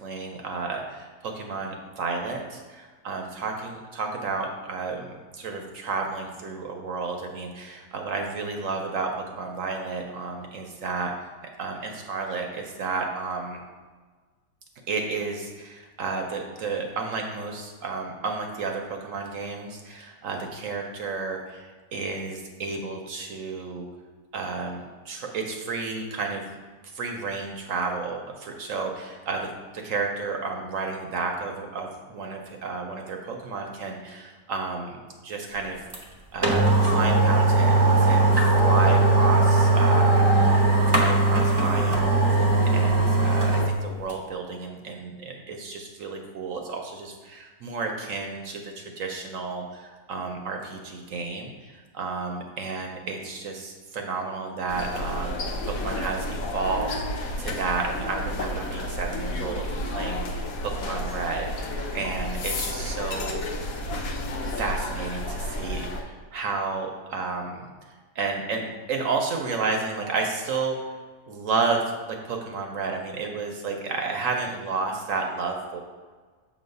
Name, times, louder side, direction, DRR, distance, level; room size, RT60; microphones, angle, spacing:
voice 1, 0.0-11.1 11.6-13.6 14.9-23.8 24.3-26.4 26.9-29.5 29.8-36.0 36.3-63.4 64.6-67.7 68.1-71.0 71.3-75.8, right 4 dB, 65° right, 2 dB, 0.9 m, -32 dB
sound 1, 35.9-36.0 36.4-43.7 44.1-44.2, right 2 dB, 40° right, 0.3 m, -19 dB
sound 2, 54.7-66.0, left 1 dB, 65° left, 1.0 m, -31 dB
7.3 x 3.1 x 5.2 m, 1.4 s
omnidirectional pair, 1.8 m